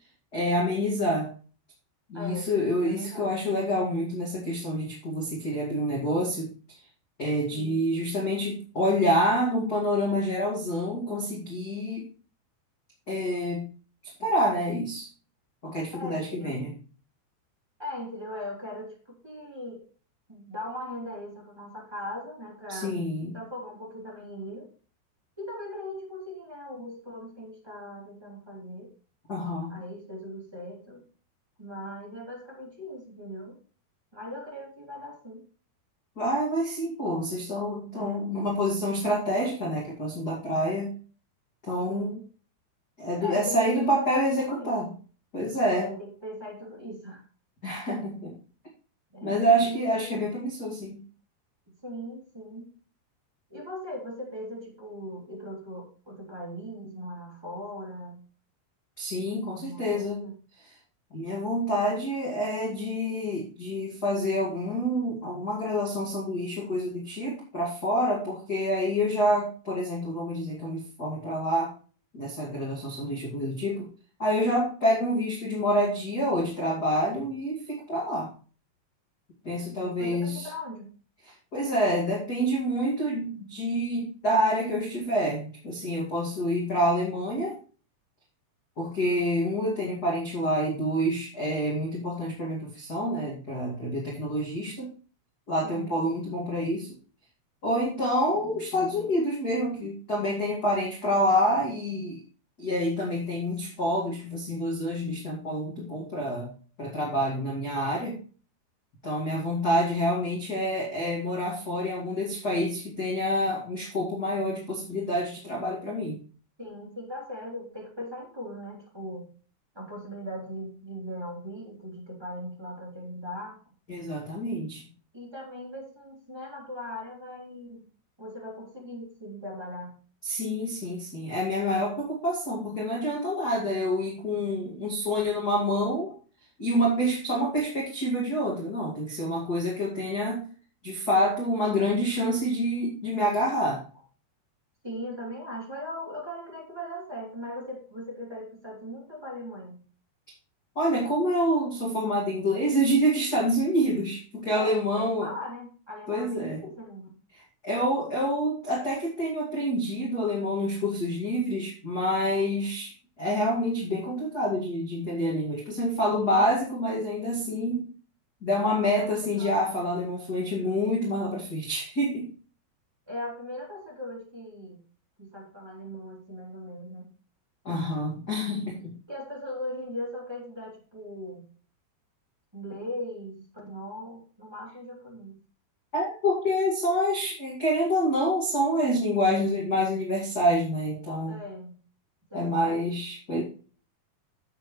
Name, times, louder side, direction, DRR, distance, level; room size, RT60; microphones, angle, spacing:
voice 1, 0.3-1.3 2.1-6.8 7.2-12.1 13.1-13.7 14.0-15.1 15.6-16.7 22.7-23.3 29.3-29.8 36.2-40.9 41.6-42.1 43.0-44.9 45.3-45.9 47.6-48.4 49.2-51.0 59.0-60.2 61.1-71.7 72.1-73.9 74.2-78.3 79.4-80.5 81.2-87.6 88.8-94.9 95.5-96.9 97.6-102.2 102.6-106.5 106.8-108.2 109.0-116.2 123.9-124.8 130.2-136.1 136.6-140.5 140.8-143.8 150.8-155.3 156.1-156.6 157.3-167.8 168.4-172.3 177.6-178.9 185.9-191.4 192.3-193.4, equal, 30° left, -4 dB, 2.0 m, -27 dB
voice 2, 2.1-2.5 2.8-3.5 7.5-7.8 15.9-16.6 17.8-19.9 20.3-23.0 23.3-24.7 25.4-28.9 29.7-31.0 31.6-33.6 34.1-35.4 37.9-38.2 41.9-42.2 43.2-44.9 45.8-47.2 49.1-50.2 51.7-52.7 53.5-58.2 59.5-60.3 79.6-80.9 95.6-96.0 116.6-119.3 119.7-123.6 125.1-127.9 128.2-129.9 136.1-136.2 143.9-144.0 144.8-149.8 154.5-157.1 166.2-166.7 169.0-169.6 173.1-174.8 175.2-177.1 177.7-178.0 178.4-178.6 179.1-181.4 182.5-185.4 191.3-191.7 192.3-192.9, left 1 dB, 10° right, -2 dB, 1.8 m, -39 dB
9.9 x 7.7 x 3.2 m, 0.38 s
omnidirectional pair, 5.1 m